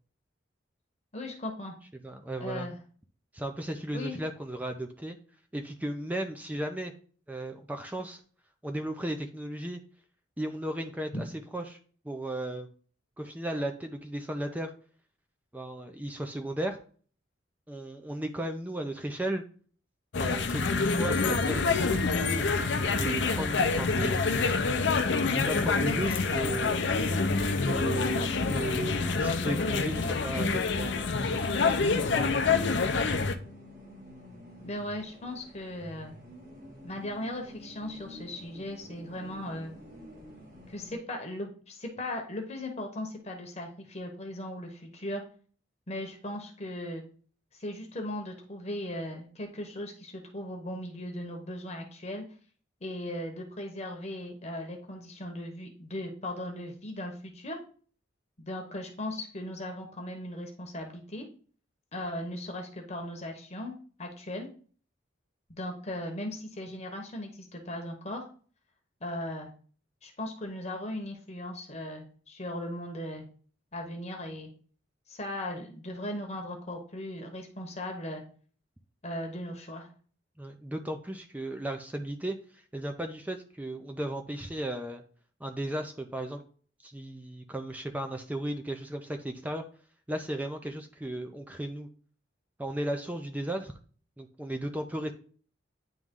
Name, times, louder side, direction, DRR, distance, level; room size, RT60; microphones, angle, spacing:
voice 1, 1.1-1.7 2.4-2.8 3.9-4.2 11.1-11.2 34.6-36.1 36.8-39.7 40.7-45.2 45.9-47.0 47.5-52.2 52.8-57.6 58.4-61.2 61.9-63.7 64.0-64.5 65.5-68.3 69.0-69.5 70.0-73.3 73.7-74.5 75.1-78.2 79.0-79.9, left 1 dB, 35° left, 3 dB, 0.9 m, -38 dB
voice 2, 1.9-2.7 3.3-5.2 5.5-6.9 7.3-8.2 8.6-9.8 10.4-11.3 11.5-11.8 12.0-12.7 13.2-14.7 15.5-16.8 17.7-19.4 20.1-22.1 22.8-24.2 25.3-26.9 27.6-32.5 80.4-85.0 85.4-86.4 86.8-89.6 90.1-91.9 92.6-93.7 94.2-95.1, right 1 dB, 10° right, 6 dB, 0.4 m, -35 dB
sound 1, 20.1-33.3, left 4 dB, 65° left, 0.6 m, -27 dB
sound 2, 21.5-40.9, equal, 45° right, 1.9 m, -46 dB
9.2 x 3.1 x 3.6 m, 0.43 s
head